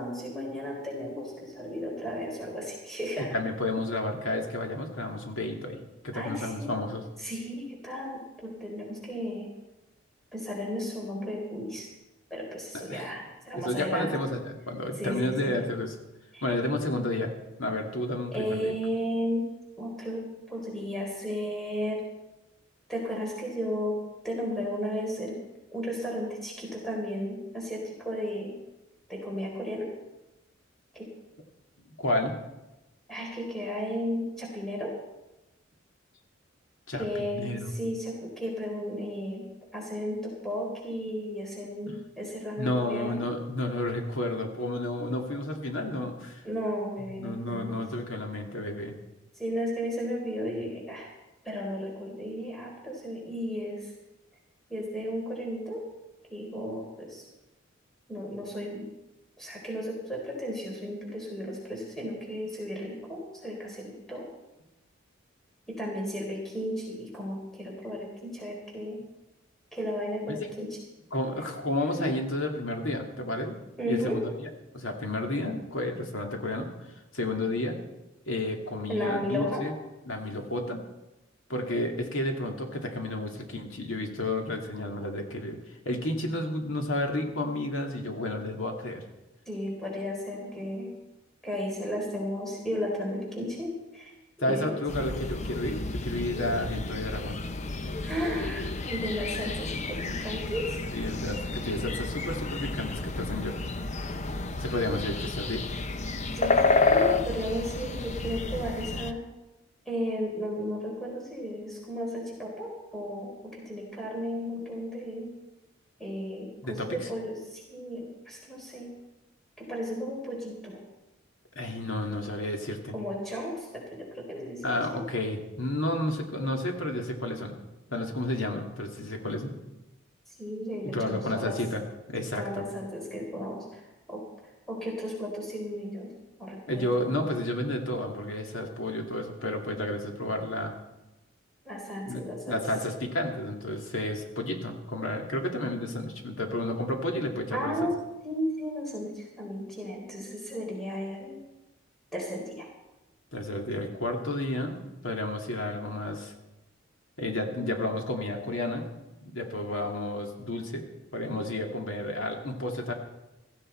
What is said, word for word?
Si mañana tenemos que salir otra vez o algo así. También podemos grabar cada vez que vayamos, grabamos un videito ahí. ¿Qué tal que Ay, nos hagamos sí, famosos? sí, ¿qué tal? Pues tendremos que pensar en nuestro nombre de Luis, pero pues eso ya será Eso más ya cuando estemos adelante. allá, cuando Sí, termines sí, de hacer sí. eso. Bueno, ya tenemos el segundo día. A ver, tú dame un primer día. Eh, otro podría ser, ¿te acuerdas que yo te nombré una vez el- un restaurante chiquito también, asiático de, de comida coreana? Que, ¿Cuál? ay, que queda en Chapinero. Que Chapinero. sí, se- que pre- eh, hacen tteokbokki y hacen ese ramen No, coreano. no, no lo recuerdo. Como no, no fuimos al final, no, No, bebé, no, no no, no se fuimos. me quedó en la mente, bebé. Sí, no es que a mí se me olvidó y dije, "Ah", pero no recuerdo y dije, ah, pero se ve, y es, y es de un coreanito que dijo, pues, no, no soy, o sea, que no se puso de pretencioso y le subió los precios, sino que se ve rico, se ve caserito. Y también sirve kimchi y como quiero probar el kimchi, a ver qué, qué la vaina con Pues, el kimchi. ¿cómo, cómo vamos ahí entonces el primer día? ¿Te parece? Y el segundo Ujú. día, o sea, primer día, co- el restaurante coreano. Segundo día, eh, La comida milhoja. dulce, la milopota. Porque es que de pronto, que tal que a mí no me gusta el kimchi. Yo he visto reseñas malas de que el, el kimchi no, es- no sabe rico, amigas, y yo, bueno, les voy a creer. Sí, podría ser que, que ahí se la estemos idolatrando el kimchi. ¿Sabes a otro lugar al que yo quiero ir? Yo quiero ir a Aliento de Dragón. El de las salsas super picantes. Sí, el de las que tiene salsas súper, súper picantes que te hacen llorar. Se podríamos ir que así. Sí, podríamos ir, yo quiero probar esa. Eh, no, no recuerdo si es como una salchipapa o, o que tiene carne, un montón de eh, De cosas de topics. pollo. Sí, es que no sé, que parece como un pollito, Ay, no, no sabría decirte. como chunks, pero yo creo que les dicen Ah, ok. así. No, no sé, cu- no sé, pero ya sé cuáles son. O sea, no sé cómo se llaman, pero sí sé cuáles son. Sí, le, Y le probarlo echamos con la todas las, salsita. todas las Exacto. salsas que podamos. O, o qué otros platos tienen ellos, no Eh, Yo, recuerdo. no, pues ellos venden de todo, hamburguesas, pollo, todo eso, pero pues la gracia es probar la, Las salsas, las las salsas salsas. picantes. Entonces es pollito. Comprar, creo que también venden sándwich. Entonces, pero uno compra pollo y le puede echar la salsa. Ah, sí, sí, los sándwiches también tienen. Entonces sería el tercer día. Tercer día. El cuarto día podríamos ir a algo más. Eh, ya, ya probamos comida coreana, ya probamos dulce, podríamos ir a comer al- un postre tal.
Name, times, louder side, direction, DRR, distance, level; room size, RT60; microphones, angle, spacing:
voice 1, 0.0-3.3 6.1-6.8 7.2-9.5 10.3-11.9 12.3-14.1 15.0-15.6 16.3-16.4 18.3-19.5 19.8-22.0 22.9-24.0 24.2-25.4 25.7-28.5 29.1-29.9 30.9-31.1 33.1-34.9 36.9-39.4 39.7-43.2 46.4-47.8 49.3-51.1 51.4-53.9 54.7-55.8 56.3-57.3 58.1-58.8 59.4-64.3 65.7-69.0 69.7-70.8 72.0-72.1 73.8-74.2 78.9-79.7 89.5-90.9 91.4-94.1 94.4-94.7 98.0-100.8 106.3-109.2 109.9-115.3 116.0-118.9 119.6-120.8 122.9-125.0 130.3-131.6 132.2-134.2 134.7-136.1 136.4-137.1 141.6-142.6 147.5-151.4 152.1-152.7 157.5-157.6, equal, ahead, -2 dB, 3.6 m, -34 dB
voice 2, 3.3-5.8 6.0-7.0 12.7-13.1 13.6-16.0 16.4-17.3 17.6-18.7 32.0-32.3 36.9-37.7 42.6-46.4 47.1-48.9 70.3-70.4 71.1-73.5 73.9-74.5 74.7-76.7 77.1-77.8 78.3-79.7 80.0-80.8 81.5-85.6 85.8-89.0 94.4-97.4 100.9-103.6 104.6-105.6 116.6-116.9 121.6-122.9 124.6-127.5 127.9-129.5 130.8-131.8 132.1-132.6 136.7-140.7 142.0-147.9 153.3-154.8 155.0-156.3 157.2-158.9 159.2-160.8 161.1-162.9, left 1 dB, 80° left, 2 dB, 2.3 m, -31 dB
binaural birds woodpecker, 94.9-109.1, left 3 dB, 35° left, 0.7 m, -30 dB
16.0 x 15.0 x 4.4 m, 0.99 s
head